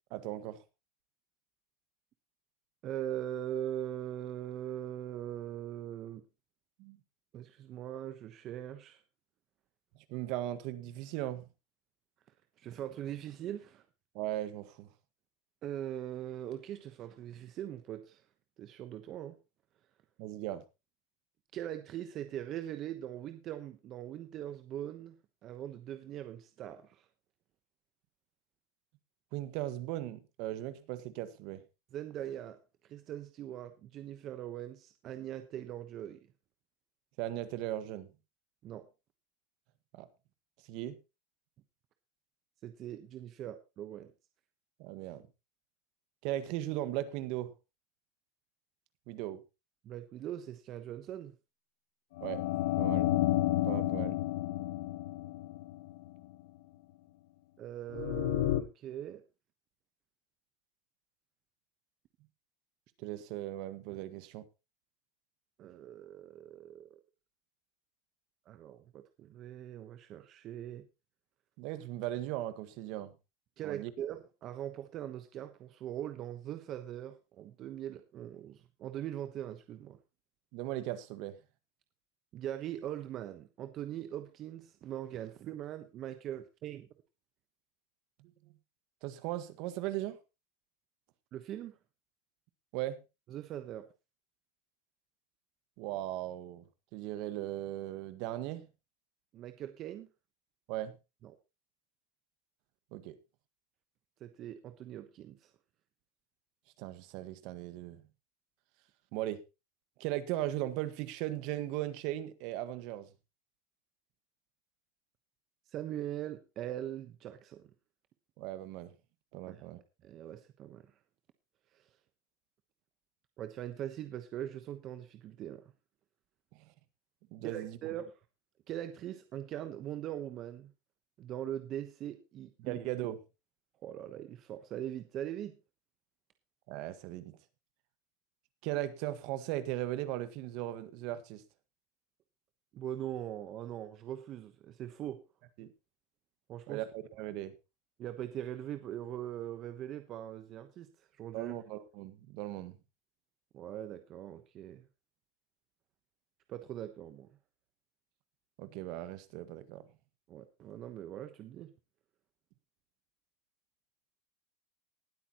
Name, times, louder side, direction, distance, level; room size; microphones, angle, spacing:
voice 1, 0.1-0.6 6.8-7.0 10.1-11.4 14.1-14.9 20.2-20.6 29.3-31.6 37.2-38.1 39.9-40.1 40.7-41.0 44.8-45.2 46.2-47.5 49.1-49.4 52.2-52.4 52.8-53.1 53.6-54.2 63.0-64.4 71.6-73.1 73.6-73.9 80.5-81.4 89.0-90.2 92.7-93.0 95.8-96.6 96.9-98.7 100.7-100.9 102.9-103.2 106.8-108.0 109.1-109.4 110.0-113.1 118.4-118.9 119.3-119.8 127.3-127.8 132.6-133.2 136.7-137.4 138.6-141.4 145.6-145.7 146.7-147.5 151.3-152.8 158.6-159.8, right 14 dB, 55° right, 1.6 m, -38 dB
voice 2, 2.8-6.2 7.3-9.0 12.6-13.8 15.6-18.2 18.6-19.3 21.5-25.2 25.4-27.1 31.9-32.6 32.8-36.2 38.6-38.9 42.6-44.1 49.8-51.3 57.6-59.2 65.6-67.0 68.5-70.9 73.6-80.0 82.3-86.9 91.3-91.8 93.3-93.9 99.3-100.1 101.2-101.3 104.2-105.5 115.7-117.7 119.5-119.6 120.0-120.8 121.7-121.9 123.4-125.7 127.4-128.1 128.7-130.7 131.2-132.8 133.8-135.6 142.7-145.2 146.5-146.8 148.0-151.5 153.5-154.9 156.5-157.3 160.3-161.7, right 11 dB, 40° right, 1.0 m, -41 dB
sound 1, 52.2-56.1 57.9-58.6, left 15 dB, 70° left, 0.9 m, -31 dB
19.5 x 8.5 x 3.0 m
supercardioid pair, 140°, 0 cm